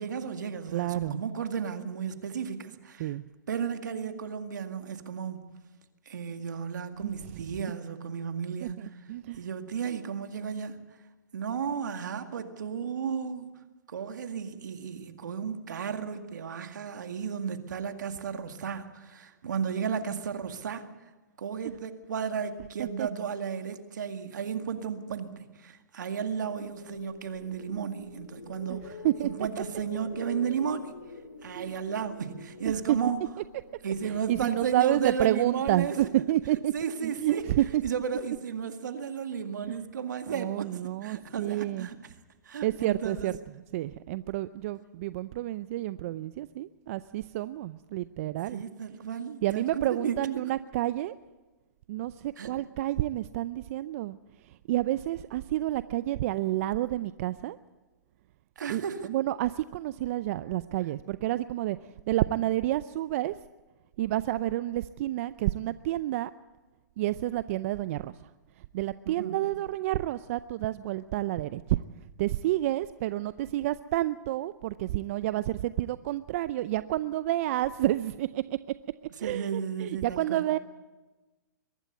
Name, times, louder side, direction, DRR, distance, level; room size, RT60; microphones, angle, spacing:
voice 1, 0.0-3.1 3.5-5.4 6.1-8.9 9.4-10.8 11.3-13.5 13.9-20.9 21.4-29.0 29.2-30.9 31.4-33.2 33.8-36.0 36.7-37.5 37.8-42.0 42.4-43.3 48.5-50.4 52.4-52.5 58.6-59.1 69.1-69.4 79.2-80.4, right 7 dB, 80° right, 7 dB, 2.0 m, -34 dB
voice 2, 0.7-1.2 3.0-3.2 7.0-7.3 8.6-9.5 22.8-23.1 29.0-29.3 31.5-31.7 32.6-33.0 34.0-36.7 37.0-37.8 39.6-39.8 40.3-41.9 42.6-43.3 43.7-48.6 49.4-51.1 51.9-54.2 54.5-57.6 58.7-58.8 59.1-63.4 64.0-66.3 67.0-68.1 68.6-71.8 72.2-78.6 79.2-80.6, right 15 dB, 50° right, 15 dB, 0.5 m, -29 dB
sound 1, 26.4-34.5, left 3 dB, 85° left, 5.7 m, -46 dB
23.0 x 12.0 x 9.4 m, 1.2 s
hypercardioid pair, 135°, 10 cm